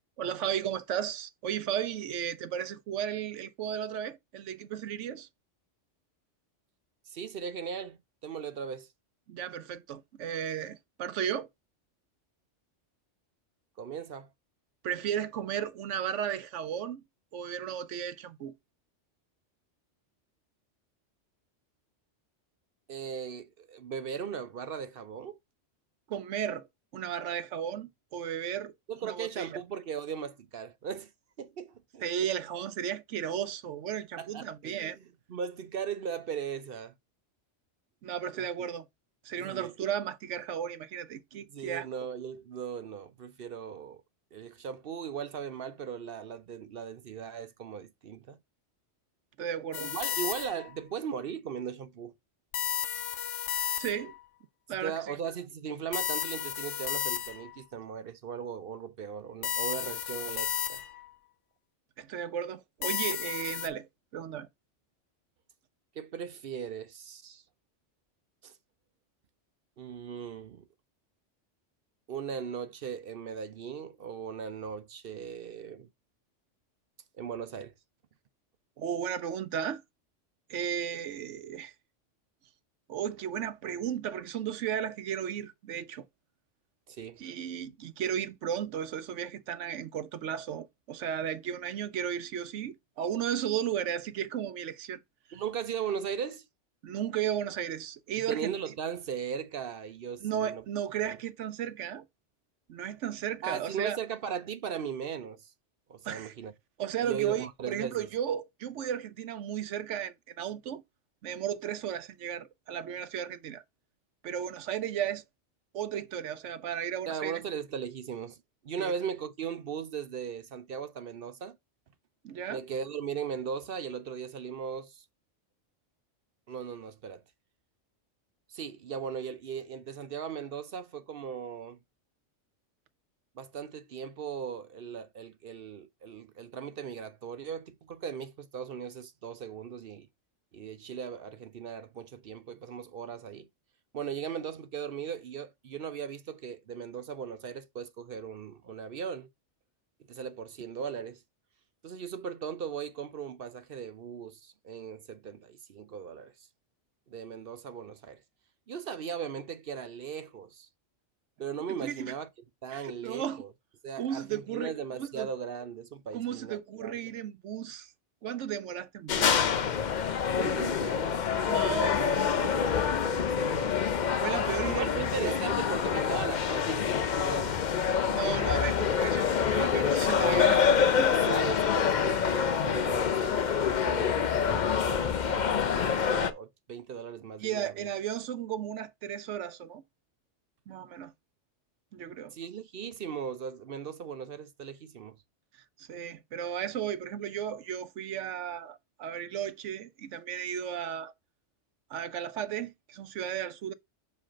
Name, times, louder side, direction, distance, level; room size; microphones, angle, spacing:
voice 1, 0.2-5.3 9.3-11.5 14.8-17.0 17.3-18.5 26.1-26.7 26.9-28.7 29.0-29.5 32.0-35.0 38.0-38.9 39.2-41.9 49.4-49.9 53.8-54.1 54.7-55.2 62.0-64.5 78.8-79.8 80.5-81.7 82.9-86.0 87.2-95.0 95.3-95.4 96.8-98.5 100.2-102.1 102.7-104.0 106.0-106.3 106.8-110.8 111.2-113.6 114.2-115.2 115.7-117.4 118.8-118.9 122.2-122.6 161.7-162.1 162.7-163.4 164.0-164.7 165.0-165.3 166.1-167.9 168.2-169.4 171.4-172.3 172.7-172.8 174.1-175.4 178.1-180.7 181.0-181.3 187.4-189.8 190.7-191.1 191.9-192.4 195.8-201.1 201.9-203.7, right 9 dB, 80° right, 1.0 m, -34 dB
voice 2, 7.1-8.9 13.8-14.3 22.9-25.4 28.9-31.1 31.4-32.0 34.2-36.9 38.3-38.7 39.4-39.7 41.3-44.0 44.3-48.4 49.8-52.1 54.7-60.8 65.9-67.4 68.4-68.6 69.8-70.6 72.1-75.9 77.1-77.7 86.9-87.2 95.3-96.5 98.3-100.6 103.4-105.5 105.9-106.5 107.0-108.1 117.1-118.4 118.6-121.6 122.5-125.1 126.5-127.2 128.5-131.8 133.4-140.1 140.5-143.5 143.9-149.3 150.1-151.2 151.8-156.5 157.1-158.2 158.7-160.7 161.4-162.3 162.6-163.5 163.8-166.9 170.3-174.0 174.7-177.6 181.3-187.9 192.3-195.2, right 7 dB, 55° right, 0.8 m, -38 dB
Heart Monitor Beep Loop, 49.7-50.8 52.5-54.2 55.9-57.6 59.4-61.1 62.8-63.7, left 9 dB, 80° left, 1.1 m, -33 dB
sound 1, 169.1-186.3, left 7 dB, 50° left, 0.6 m, -26 dB
7.5 x 3.2 x 5.0 m
omnidirectional pair, 1.2 m